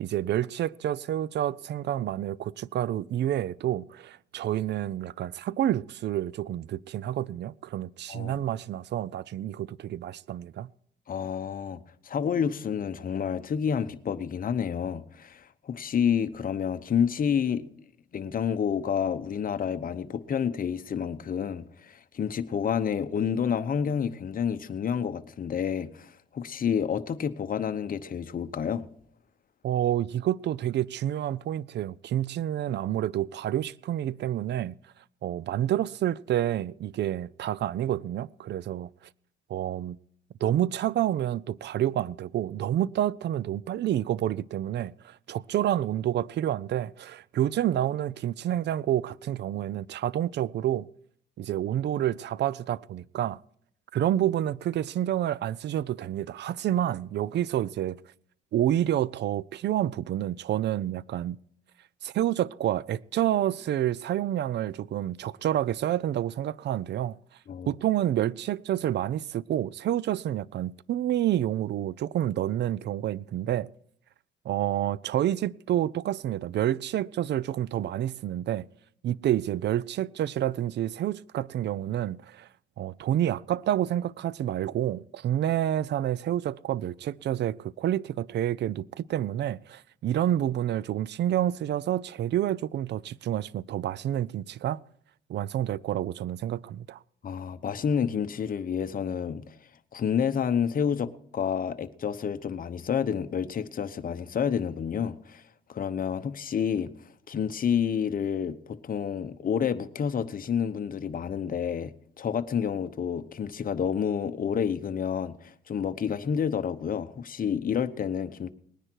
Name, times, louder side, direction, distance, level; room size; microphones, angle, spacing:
voice 1, 0.0-10.7 29.6-34.8 35.2-38.9 39.5-40.0 40.4-50.9 51.4-53.4 53.9-58.0 58.5-61.4 62.0-67.2 67.7-73.7 74.5-78.7 79.0-82.5 82.8-94.8 95.3-97.0, right 12 dB, 60° right, 0.5 m, -28 dB
voice 2, 8.1-8.4 11.1-17.7 18.1-28.9 67.5-67.7 97.2-99.6 99.9-105.4 105.7-106.9 107.3-118.5, left 7 dB, 45° left, 0.9 m, -29 dB
19.5 x 10.0 x 4.6 m
cardioid pair, 90°, 20 cm